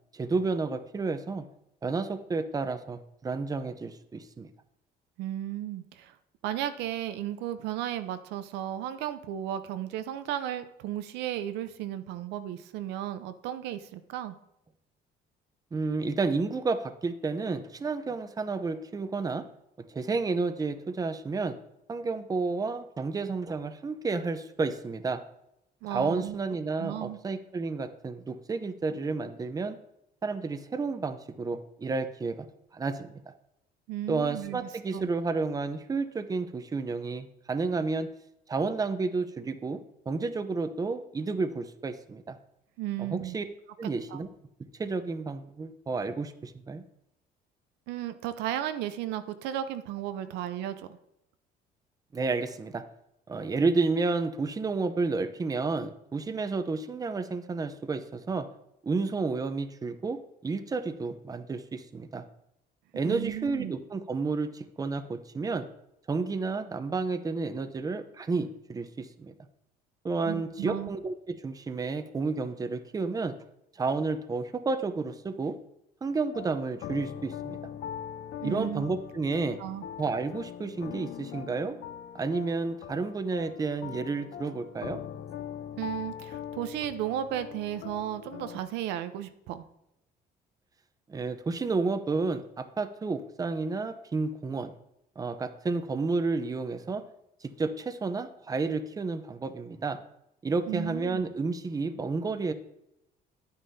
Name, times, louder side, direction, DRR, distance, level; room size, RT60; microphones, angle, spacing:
voice 1, 0.1-1.5 1.8-4.5 15.7-19.4 19.9-21.6 21.9-25.2 25.9-29.8 30.2-32.5 32.7-33.3 34.1-38.1 38.5-39.8 40.1-42.4 43.0-43.4 43.8-44.3 44.8-46.8 52.1-52.8 53.3-58.5 58.8-62.2 62.9-65.7 66.1-69.3 70.0-73.3 73.8-75.6 76.0-77.6 78.4-79.6 80.0-81.8 82.1-85.0 91.1-94.7 95.2-97.0 97.4-100.0 100.4-102.5, right 4 dB, 20° right, 10 dB, 0.7 m, -31 dB
voice 2, 5.2-6.1 6.4-14.4 25.8-26.4 26.8-27.2 33.9-34.6 34.9-35.1 42.8-43.4 43.8-44.2 47.9-51.0 63.0-63.7 70.2-70.9 78.3-78.8 79.6-79.8 85.8-89.6 100.7-101.2, right 11 dB, 90° right, 10 dB, 0.7 m, -34 dB
sound 1, 76.3-88.6, left 9 dB, 65° left, 0.6 m, -41 dB
10.5 x 9.1 x 2.7 m, 0.82 s
cardioid pair, 110°, 17 cm